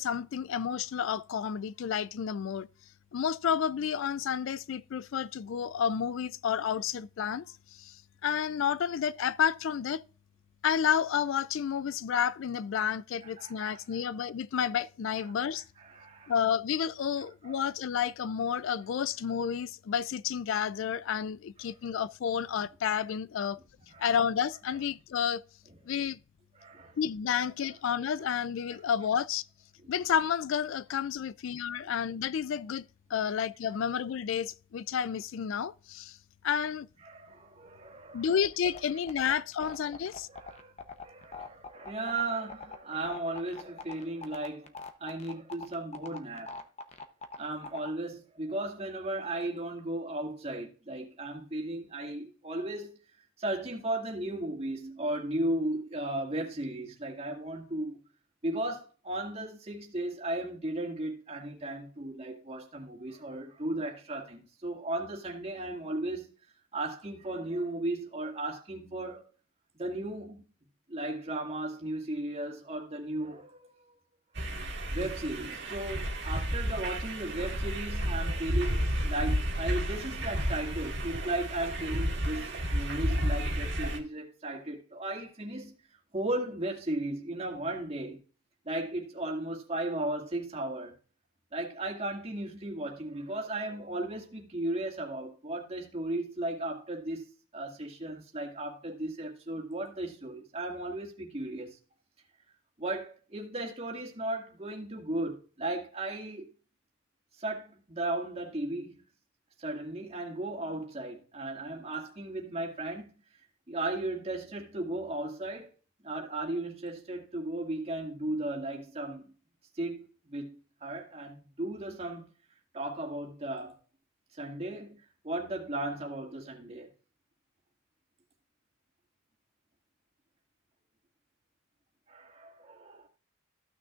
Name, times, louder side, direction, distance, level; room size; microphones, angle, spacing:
voice 1, 0.0-2.7 3.1-7.4 7.8-8.0 8.2-10.0 10.6-15.6 16.3-23.6 24.0-25.4 25.9-26.2 27.0-29.4 29.9-32.8 33.1-36.2 36.4-36.9 38.1-40.3, left 8 dB, 65° left, 0.3 m, -30 dB
voice 2, 13.2-14.1 15.5-16.3 17.4-17.7 23.9-24.1 26.6-27.0 29.8-29.9 31.7-31.8 33.2-33.3 37.0-38.3 40.3-40.7 41.0-44.7 45.0-46.6 47.4-53.0 53.4-58.0 58.4-66.3 66.7-69.3 69.8-70.4 70.9-74.0 74.9-85.7 86.1-88.2 88.6-91.0 91.5-101.8 102.8-106.5 107.4-109.0 109.6-113.1 113.7-115.7 116.0-119.2 119.7-120.6 120.8-122.3 122.7-123.8 124.4-126.9 132.1-133.1, right 1 dB, 30° right, 2.1 m, -36 dB
sound 1, 38.4-47.9, left 4 dB, 30° left, 0.8 m, -42 dB
sound 2, 74.4-84.0, equal, 55° right, 1.9 m, -32 dB
14.5 x 6.1 x 2.5 m
head